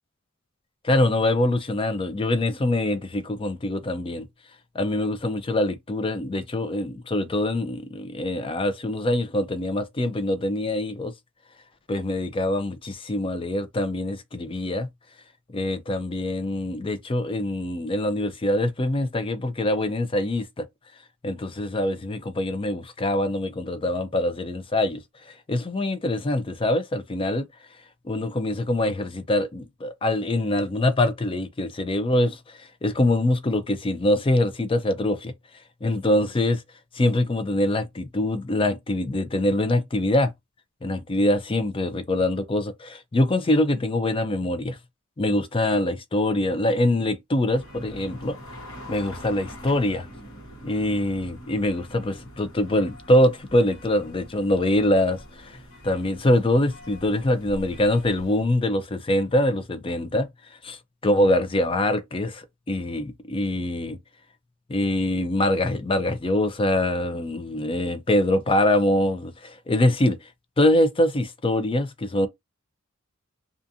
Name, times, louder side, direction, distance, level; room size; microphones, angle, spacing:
voice 1, 0.8-4.3 4.7-11.1 11.9-14.9 15.5-20.6 21.2-25.0 25.5-27.5 28.0-32.4 32.8-35.3 35.8-36.6 36.9-40.3 40.8-44.8 45.2-48.4 48.9-50.1 50.6-55.6 55.8-60.3 60.6-60.8 61.0-64.0 64.7-70.2 70.6-72.3, left 1 dB, 25° left, 0.5 m, -24 dB
sound 1, 47.5-58.4, equal, 70° left, 1.2 m, -44 dB
2.4 x 2.4 x 2.6 m
head